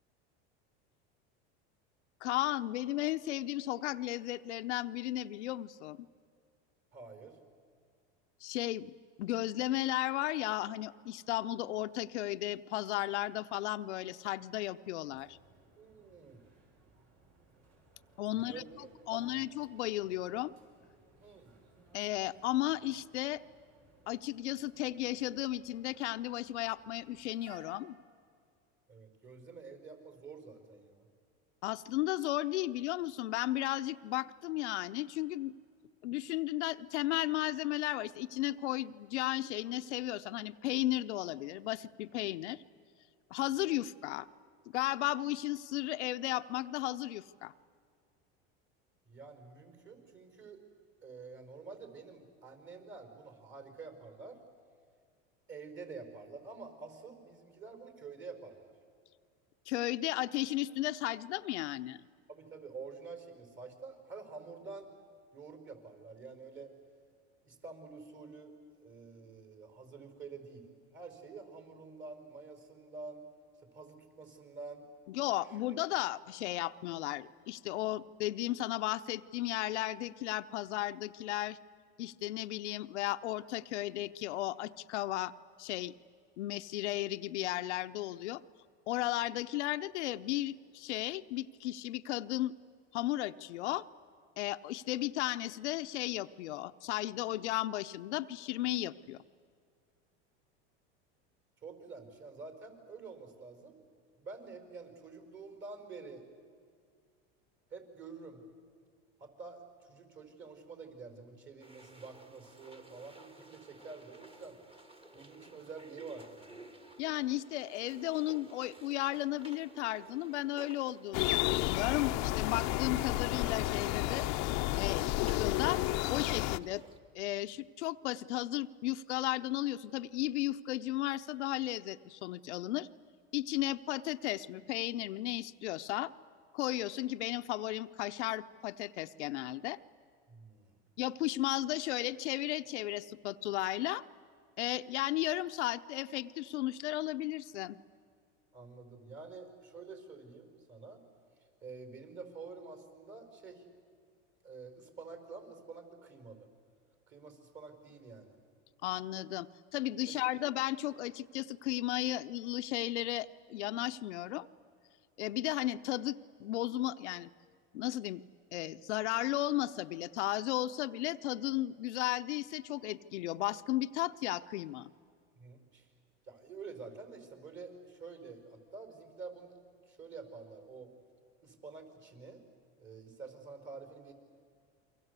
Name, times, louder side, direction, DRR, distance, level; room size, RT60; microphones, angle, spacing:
voice 1, 2.2-6.0 8.4-8.9 9.2-15.4 18.2-18.6 19.1-20.5 21.9-23.4 24.1-28.0 31.6-35.5 36.0-42.6 43.3-44.3 44.7-47.5 59.7-62.1 75.1-81.6 82.0-85.3 85.6-85.9 86.4-88.4 88.9-92.5 92.9-93.8 94.4-99.2 117.0-124.3 124.8-125.8 126.1-126.8 127.1-132.9 133.3-136.1 136.5-139.8 141.0-144.0 144.6-147.8 158.8-164.5 165.2-167.3 167.7-168.2 168.5-174.9, left 15 dB, 85° left, 10 dB, 0.7 m, -34 dB
voice 2, 6.9-7.4 15.8-16.5 18.3-18.7 19.1-19.4 21.2-21.5 28.9-31.1 49.0-50.6 51.0-54.4 55.5-58.7 62.3-64.9 65.3-66.7 67.4-68.5 68.8-73.2 73.7-74.8 75.4-75.6 101.6-103.8 104.1-106.2 107.7-108.4 109.2-114.6 115.1-116.6 125.0-125.3 140.3-140.8 148.5-151.0 151.6-153.6 154.4-156.5 157.1-158.4 160.1-160.5 175.3-175.9 176.2-179.5 179.9-180.9 181.4-182.4 182.8-184.1, right 4 dB, 35° right, 6 dB, 5.1 m, -48 dB
sound 1, 15.1-27.6, right 2 dB, 50° right, 6.7 m, -64 dB
sound 2, 111.6-127.0, right 2 dB, 15° right, 1.7 m, -55 dB
sound 3, 121.1-126.6, left 18 dB, 55° left, 0.7 m, -31 dB
29.0 x 24.0 x 8.2 m, 2.1 s
supercardioid pair, 105°, 34 cm